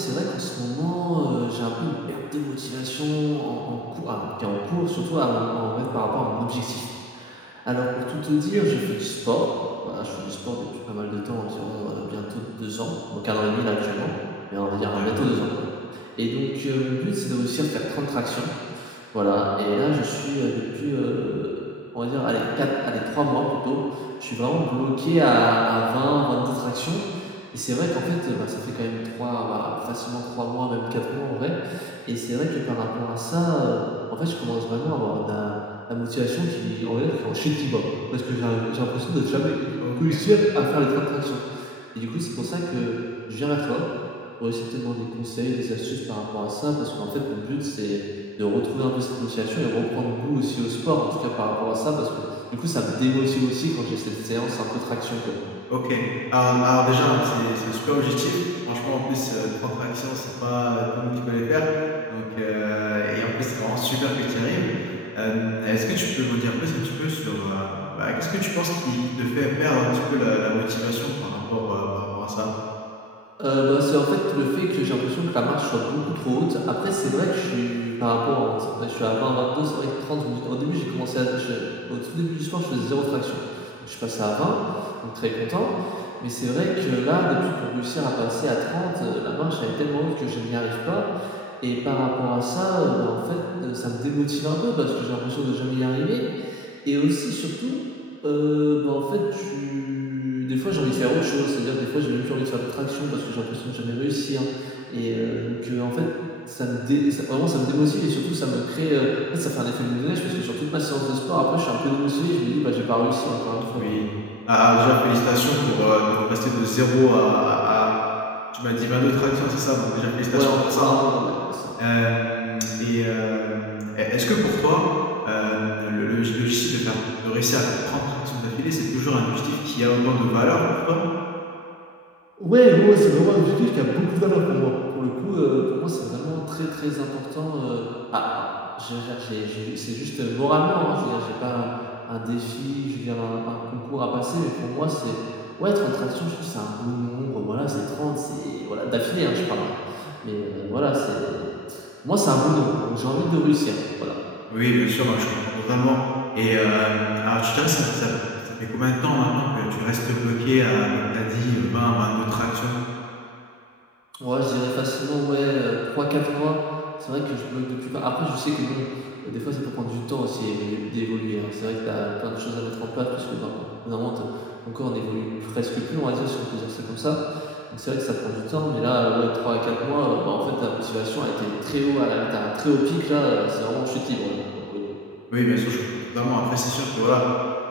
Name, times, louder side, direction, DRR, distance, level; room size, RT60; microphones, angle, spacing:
voice 1, 0.0-6.9 7.1-9.5 9.8-14.1 14.5-15.7 15.9-21.6 21.9-33.8 34.1-35.5 35.9-37.9 38.1-43.0 43.3-43.9 44.4-48.0 48.4-55.4 73.4-97.8 98.2-106.1 106.5-114.0 120.3-121.7 132.4-138.5 138.8-154.2 164.2-184.4 184.7-184.8, equal, 20° right, -3 dB, 1.1 m, -24 dB
voice 2, 14.9-15.3 39.8-40.2 55.7-56.0 56.3-58.4 58.7-61.6 62.1-64.7 65.1-72.5 113.7-114.1 114.5-117.9 118.5-120.4 120.8-121.0 121.8-124.8 125.2-126.9 127.2-131.0 154.5-156.0 156.3-158.1 158.7-162.7 185.3-185.8 186.1-187.2, left 1 dB, 65° left, -3 dB, 1.6 m, -22 dB
8.6 x 8.6 x 4.6 m, 2.6 s
head